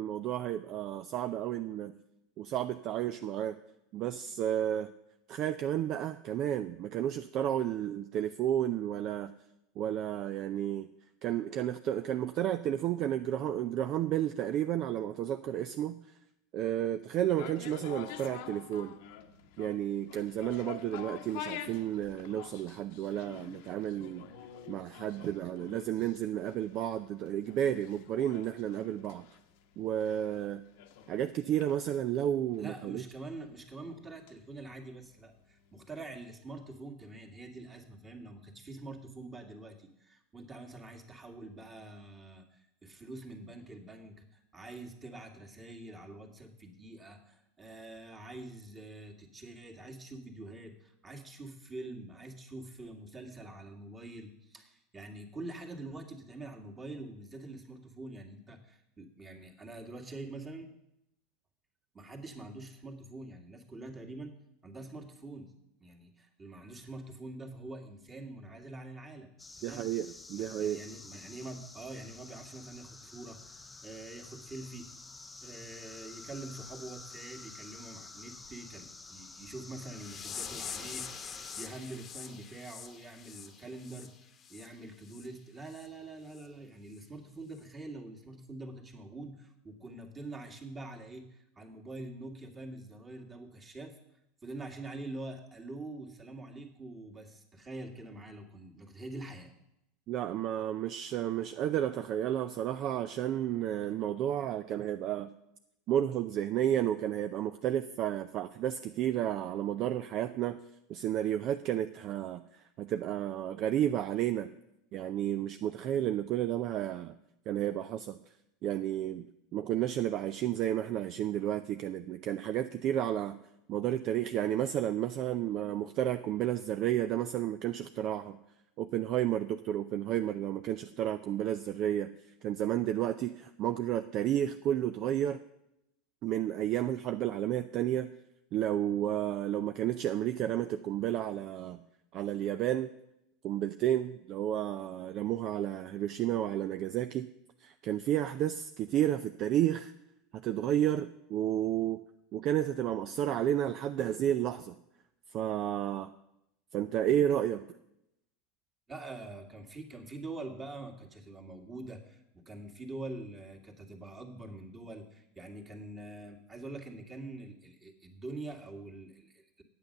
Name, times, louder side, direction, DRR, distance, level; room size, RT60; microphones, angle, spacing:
voice 1, 0.0-1.9 2.4-3.6 3.9-4.9 5.3-9.3 9.8-10.9 11.2-16.0 16.5-18.9 19.6-24.3 24.7-29.3 29.8-30.6 31.1-33.0 69.6-70.8 100.1-105.3 105.9-110.6 110.9-114.5 114.9-117.1 117.5-118.2 118.6-123.4 123.7-128.4 128.8-132.1 132.4-135.4 136.2-138.1 138.5-141.8 142.1-142.9 143.4-147.3 147.6-149.9 150.3-152.0 152.3-154.8 155.3-156.1 156.7-157.6, right 11 dB, 45° right, 10 dB, 0.5 m, -32 dB
sound 1, 17.3-35.4 35.7-35.8, left 9 dB, 65° left, 0.9 m, -48 dB
voice 2, 32.6-60.7 61.9-64.4 64.6-65.5 65.8-69.3 69.6-69.9 70.3-73.4 73.8-74.9 75.4-84.1 84.5-94.0 94.4-99.5 158.9-169.6, right 2 dB, 25° right, 2 dB, 2.1 m, -45 dB
sound 2, 69.4-81.7, left 3 dB, 15° left, 0.6 m, -49 dB
sound 3, 79.9-84.7 85.0-85.3 85.7-85.9 86.3-86.5 87.0-87.1, left 7 dB, 35° left, 1.0 m, -44 dB
9.1 x 8.3 x 6.5 m, 0.82 s
hypercardioid pair, 85°, 0 cm